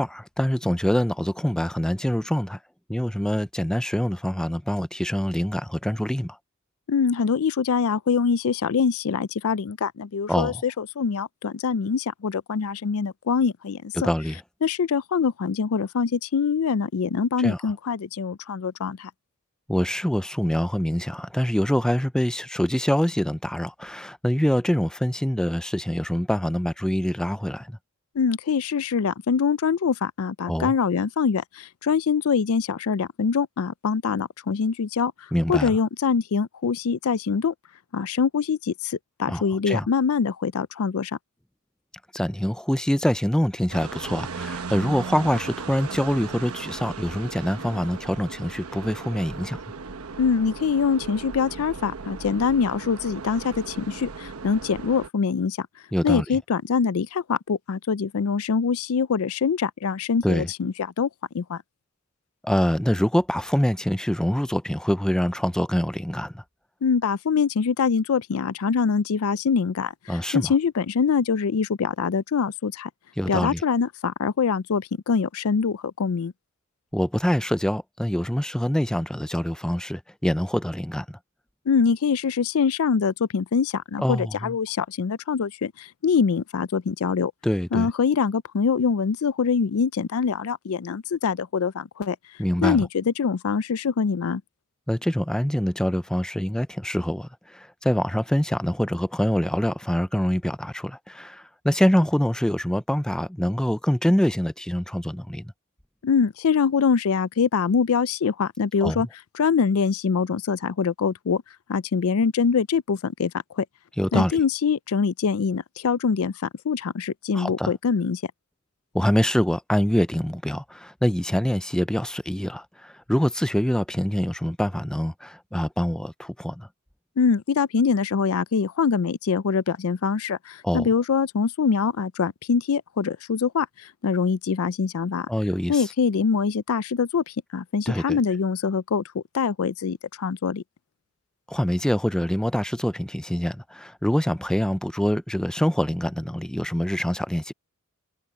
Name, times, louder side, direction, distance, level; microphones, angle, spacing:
voice 1, 0.0-2.6 2.9-6.4 10.3-10.6 14.0-14.4 17.4-17.6 19.7-27.8 30.5-30.7 35.3-35.7 39.3-39.9 42.1-49.6 55.9-56.2 60.2-60.5 62.4-66.4 70.1-70.5 73.2-73.6 76.9-81.2 84.0-84.5 87.4-87.9 92.4-92.9 94.9-105.5 108.8-109.1 114.0-114.4 117.3-117.7 118.9-126.7 130.6-130.9 135.3-135.8 137.9-138.2 141.5-147.5, equal, 5° left, 0.4 m, -25 dB
voice 2, 6.9-13.9 14.6-19.1 28.2-35.1 35.5-37.5 37.9-41.1 50.2-55.7 56.0-61.1 61.3-61.6 66.8-72.9 73.3-76.3 81.7-87.3 87.7-92.2 92.6-94.4 106.0-109.1 109.4-111.4 111.7-113.3 113.6-113.7 114.1-116.3 116.6-118.2 127.2-133.7 134.0-135.3 135.7-140.6, left 6 dB, 75° left, 0.5 m, -24 dB
sound 1, 43.7-55.1, right 4 dB, 85° right, 1.0 m, -37 dB
head